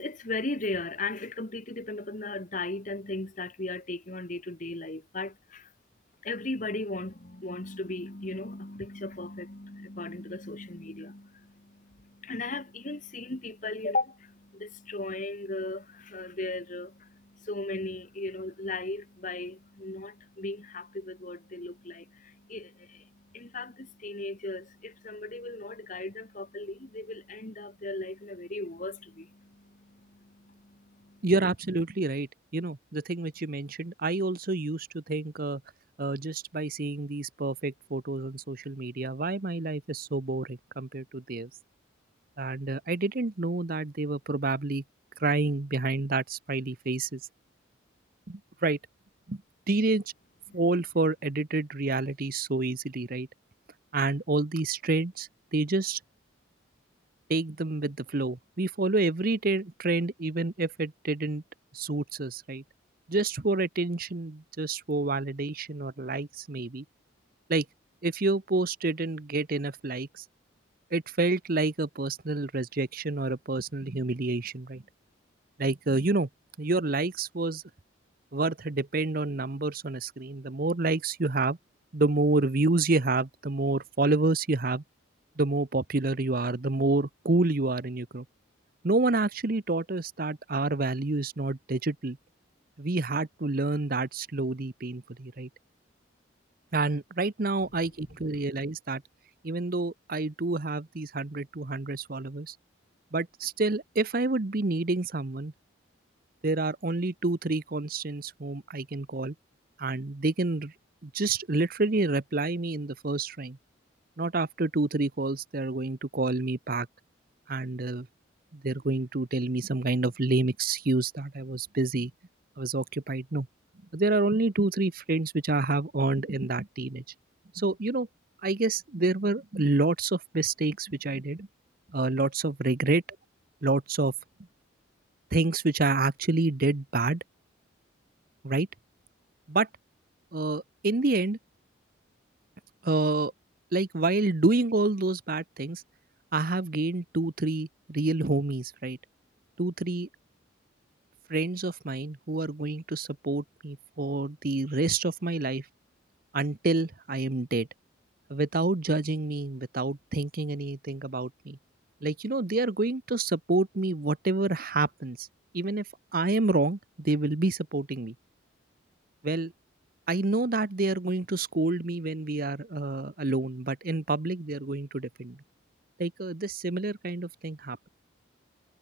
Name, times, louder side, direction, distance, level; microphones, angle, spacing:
voice 1, 0.0-5.7 6.2-31.3 50.5-50.6, left 2 dB, 40° left, 1.9 m, -37 dB
voice 2, 31.2-32.3 32.5-35.6 36.0-41.5 42.4-44.8 45.2-47.2 48.3-48.8 49.3-49.4 49.7-50.0 50.5-53.3 53.9-56.0 57.3-61.4 61.7-62.6 63.1-66.8 67.5-67.6 68.0-70.2 70.9-74.8 75.6-76.3 76.6-77.6 78.3-81.6 81.9-84.8 85.4-88.2 88.8-92.2 92.8-95.5 96.7-99.0 99.4-102.5 103.1-105.5 106.4-109.3 109.8-110.7 111.0-113.6 114.2-116.9 117.5-118.1 118.5-122.1 122.6-123.5 123.9-127.0 127.5-128.1 128.4-131.5 131.9-133.0 133.6-134.1 135.3-137.2 138.4-138.7 139.5-139.7 140.3-141.4 142.8-143.3 143.7-145.8 146.3-149.0 149.6-150.1 151.3-155.7 156.3-157.7 158.3-161.6 162.0-165.3 165.5-165.8 166.1-168.1 169.2-169.5 170.1-175.4 176.0-177.9, right 2 dB, 45° right, 0.9 m, -28 dB
head